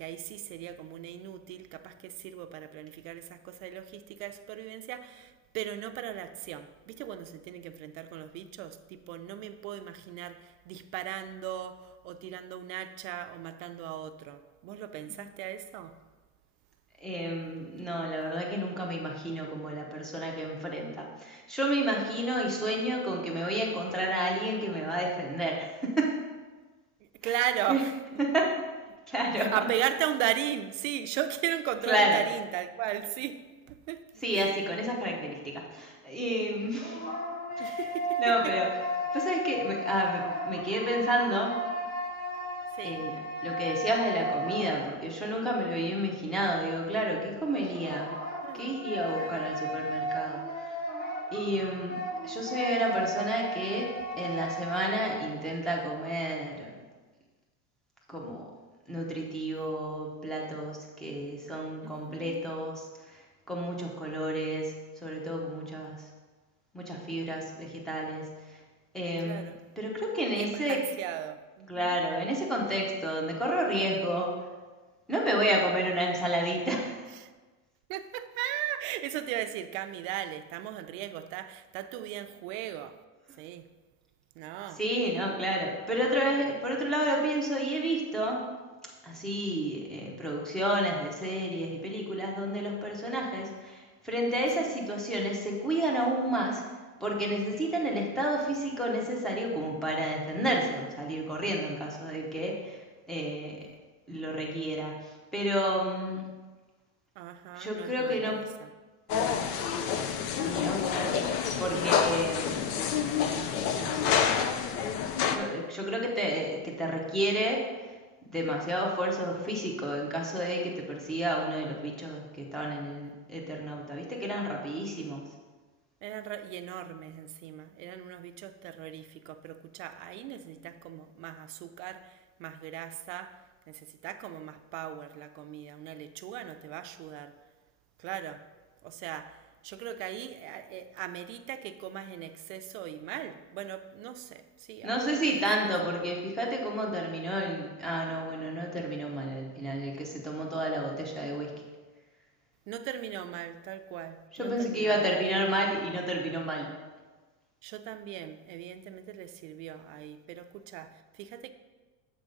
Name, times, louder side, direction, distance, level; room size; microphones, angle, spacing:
voice 1, 0.0-16.0 27.0-27.9 28.9-29.0 29.4-34.6 37.6-38.6 42.7-43.1 48.4-48.7 49.1-49.5 61.8-62.4 69.2-69.6 70.3-72.0 77.1-77.3 77.9-83.0 83.4-83.7 84.4-84.8 94.6-94.8 107.2-108.7 126.0-133.4 133.7-137.4 138.0-138.4 138.8-145.7 152.7-155.1 157.6-161.5, right 12 dB, 70° right, 0.5 m, -37 dB
voice 2, 17.0-26.1 27.7-27.8 28.2-28.5 29.1-29.5 31.9-32.2 34.2-37.0 37.6-37.8 38.2-38.7 39.1-41.6 42.8-43.2 43.4-48.2 48.5-50.7 51.3-52.0 52.2-53.9 54.2-56.7 58.1-58.4 58.9-63.2 63.5-66.1 66.7-68.6 68.9-70.8 71.7-74.3 75.1-77.0 84.8-88.5 89.0-96.6 97.0-102.8 103.1-103.7 104.1-106.2 107.5-108.5 110.4-111.2 111.6-112.6 113.8-114.3 115.3-117.7 118.2-125.2 144.8-151.5 154.4-156.7, right 1 dB, ahead, 0.7 m, -31 dB
sound 1, 36.5-45.2 47.5-55.3, equal, 20° left, 1.0 m, -34 dB
sound 2, 109.1-115.4, left 7 dB, 60° left, 0.6 m, -28 dB
7.4 x 3.6 x 5.1 m
cardioid pair, 170°, 41 cm